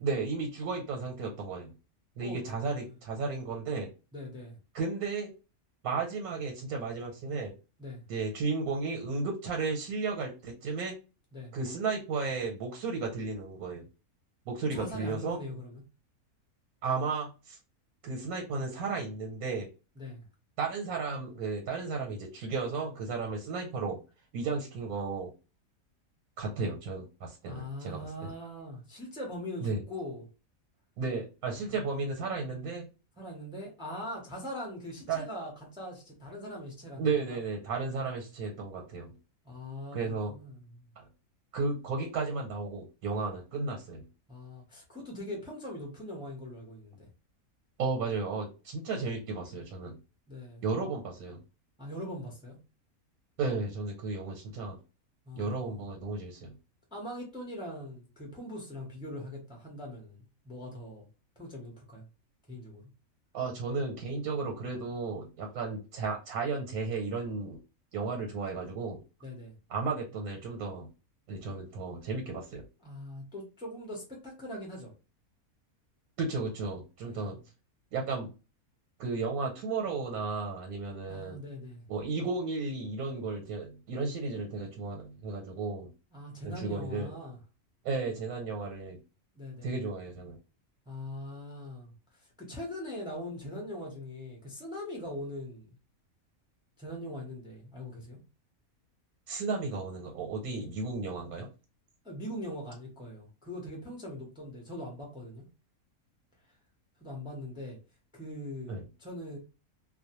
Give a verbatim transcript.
네, 이미 죽어 있던 상태였던 거예요. 근데 이게 어, 자살이, 자살인 건데, 네, 네, 근데 마지막에, 진짜 마지막 씬에 네, 이제 주인공이 응급차를 실려갈 때쯤에 네. 그 스나이퍼의 목소리가 들리는 거예요. 목소리가 자살이 아닌 들려서 거네요, 그러면. 아마 그 스나이퍼는 살아 있는데 네, 다른 사람 그 다른 사람이 이제 죽여서 그 사람을 스나이퍼로 위장시킨 거 같아요. 저 봤을 때는 제가 봤을 때는. 아, 실제 범인은 네, 죽고 네. 아 실제 범인은 살아 있는데 살아있는데, 아, 자살한 그 딸 시체가 가짜 시체, 다른 사람의 시체라는 건가? 네네네 다른 사람의 시체였던 것 같아요. 아, 그래서 그렇구나. 그 거기까지만 나오고 영화는 끝났어요. 아, 그것도 되게 평점이 높은 영화인 걸로 알고 있는데. 어 맞아요. 어 진짜 재밌게 봤어요. 저는 네. 여러 번 봤어요. 아, 여러 번 봤어요? 네, 저는 그 영화 진짜 여러 번 아, 보고 너무 재밌어요. 아마겟돈이랑 그 폰부스랑 비교를 하겠다 한다면 뭐가 더 평점이 높을까요? 개인적으로. 아, 저는 개인적으로 그래도 약간 자, 자연 재해 이런 영화를 좋아해가지고 네네. 아마겟돈을 좀 더, 네, 저는 더 재밌게 봤어요. 아, 또 조금 더 스펙타클하긴 하죠. 그쵸, 그쵸. 좀 네. 더, 약간 그 영화 투모로우나 아, 아니면은 네네. 뭐 이천십이 이런 걸, 제가, 이런 시리즈를 되게 좋아해가지고, 아, 그런 재난 줄거리를, 영화. 예, 재난 영화를 되게 네네. 좋아해요, 저는. 아, 그 최근에 나온 재난 영화 중에 그 쓰나미가 오는 재난 영화 있는데 알고 계세요? 쓰나미가 오는 거, 어, 어디, 미국 영화인가요? 아, 미국 영화가 아닐 거예요. 그거 되게 평점이 높던데 저도 안 봤거든요. 저도 안 봤는데 네. 그 저는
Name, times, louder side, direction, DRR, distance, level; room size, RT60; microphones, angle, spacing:
voice 1, 0.0-1.7 2.2-3.9 4.7-5.3 5.8-7.5 8.1-10.9 11.5-13.9 14.5-15.4 16.8-17.6 18.0-19.7 20.6-24.0 24.3-25.3 26.4-28.3 29.6-29.8 31.0-32.9 35.1-35.3 37.0-39.2 39.9-40.3 41.0-41.1 41.5-44.1 47.8-50.0 50.6-51.4 53.4-54.8 55.4-56.6 63.3-67.6 67.9-69.0 69.7-70.9 71.3-72.6 76.2-77.4 77.9-78.3 79.0-81.4 81.9-85.9 86.4-87.1 87.8-89.0 89.6-90.4 99.3-101.5 108.7-108.8, right 4 dB, 90° right, 1 dB, 1.1 m, -34 dB
voice 2, 2.2-2.8 4.1-4.6 7.8-8.0 11.3-11.5 14.6-15.8 20.0-20.2 27.5-30.3 31.7-32.0 33.2-37.4 39.4-40.9 44.3-47.1 50.3-50.6 51.8-52.6 55.3-55.8 56.9-61.0 61.4-62.0 62.5-62.8 69.2-69.5 72.8-74.9 77.0-77.4 81.1-81.9 86.1-87.4 89.3-89.7 90.9-91.9 92.2-95.8 96.8-98.2 102.0-105.5 107.0-107.8 108.1-109.4, left 1 dB, 5° right, -1 dB, 0.4 m, -41 dB
2.4 x 2.1 x 2.9 m, 0.31 s
omnidirectional pair, 1.5 m